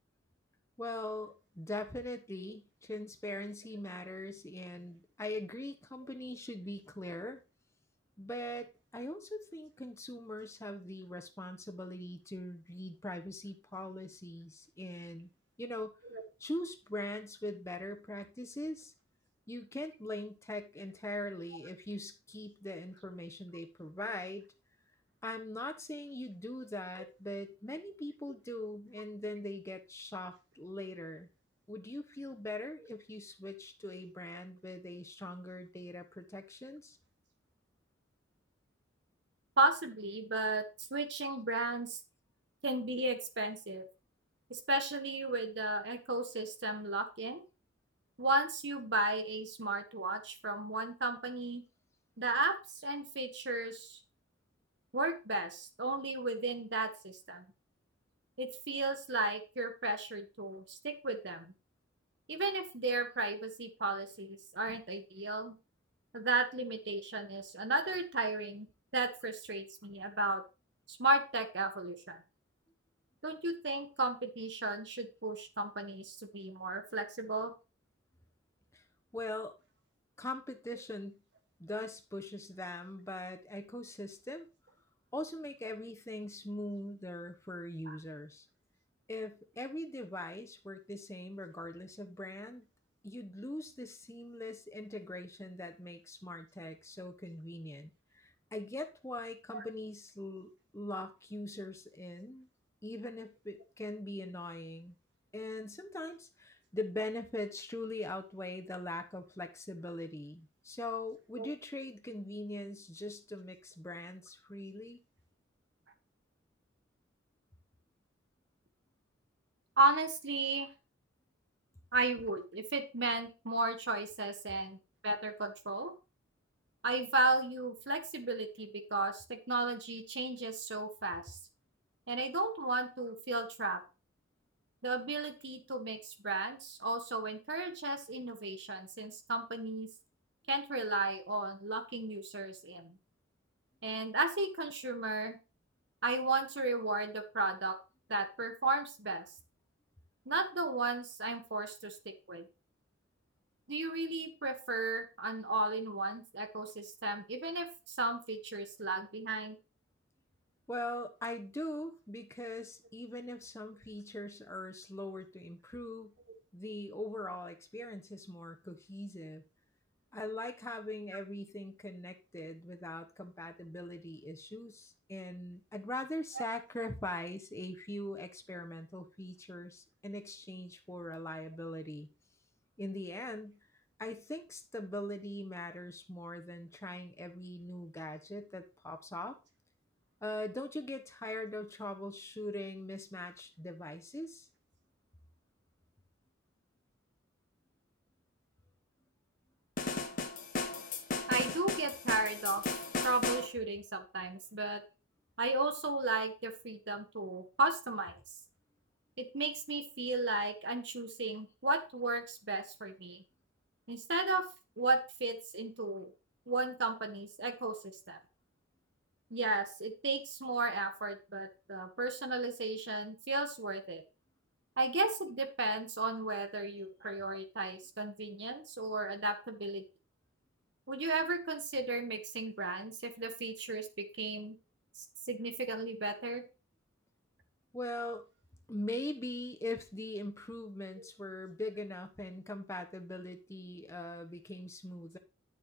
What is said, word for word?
Well, definitely, transparency matters, and I agree companies should be clear. But I also think consumers have the responsibility to read privacy policies and, you know, choose brands with better practices. You can't blame tech entirely if you keep the information they provide. I'm not saying you do that, but many people do, and then they get shocked later. Would you feel better if you switched to a brand with a stronger data protections? Possibly, but switching brands can be expensive, especially with the ecosystem lock in. Once you buy a smartwatch from one company, the apps and features work best only within that system. It feels like you're pressured to stick with them. Even if their privacy policies aren't ideal, that limitation is another tiring that frustrates me about smart tech evolution. Don't you think competition should push companies to be more flexible? Well, competition does pushes them, but ecosystem also make everything smoother for users. If every device worked the same regardless of brand, you'd lose the seamless integration that makes smart tech so convenient. I get why companies l- lock users in, even if it can be annoying. And sometimes the benefits truly outweigh the lack of flexibility. So, would you trade convenience just to mix brands freely? Honestly, I would if it meant more choices and better control. I value flexibility because technology changes so fast, and I don't want to feel trapped. The ability to mix brands also encourages innovation since companies can't rely on locking users in. And as a consumer, I want to reward the product that performs best, not the ones I'm forced to stick with. Do you really prefer an all in one ecosystem, even if some features lag behind? Well, I do because even if some features are slower to improve, the overall experience is more cohesive. I like having everything connected without compatibility issues, and I'd rather sacrifice a few experimental features in exchange for reliability. In the end, I think stability matters more than trying every new gadget that pops up. Uh, don't you get tired of troubleshooting mismatched devices? I do get tired of troubleshooting sometimes, but I also like the freedom to customize. It makes me feel like I'm choosing what works best for me instead of what fits into one company's ecosystem. Yes, it takes more effort, but the personalization feels worth it. I guess it depends on whether you prioritize convenience or adaptability. Would you ever consider mixing brands if the features became s- significantly better? Well, maybe if the improvements were big enough and compatibility uh, became smoother.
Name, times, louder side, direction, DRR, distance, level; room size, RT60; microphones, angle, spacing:
voice 1, 0.8-7.4 8.2-15.3 15.6-15.9 16.4-18.9 19.5-24.4 25.2-31.3 31.7-37.0 78.7-78.8 79.1-79.6 80.2-81.2 81.6-84.5 85.1-88.5 89.1-92.6 93.0-102.5 102.8-105.0 105.3-115.0 160.7-166.1 166.5-169.4 170.1-182.1 182.8-183.6 184.0-189.4 190.2-194.5 237.7-238.2 238.7-245.2, left 1 dB, 15° left, 6 dB, 1.1 m, -42 dB
voice 2, 39.6-40.6 40.9-42.0 42.6-43.9 44.5-47.4 48.2-51.6 52.2-52.6 52.8-54.0 54.9-57.5 58.4-61.5 62.3-65.5 66.1-68.7 68.9-70.4 70.9-72.2 73.2-77.5 87.8-88.0 99.5-99.6 111.4-111.5 119.8-120.7 121.9-124.8 125.0-125.9 126.8-131.4 132.1-133.8 134.8-139.9 140.5-143.0 143.8-145.4 146.0-147.8 148.1-149.2 150.2-152.4 153.7-159.6 176.3-176.4 201.3-202.6 203.0-204.8 205.4-208.2 209.2-213.2 213.9-214.4 214.8-216.1 216.5-218.2 219.3-224.0 224.8-229.8 230.9-234.5 235.3-236.4, right 2 dB, 60° right, 6 dB, 1.7 m, -34 dB
sound 1, 199.8-203.5, left 3 dB, 45° left, 1.7 m, -36 dB
11.5 x 7.1 x 3.2 m, 0.30 s
head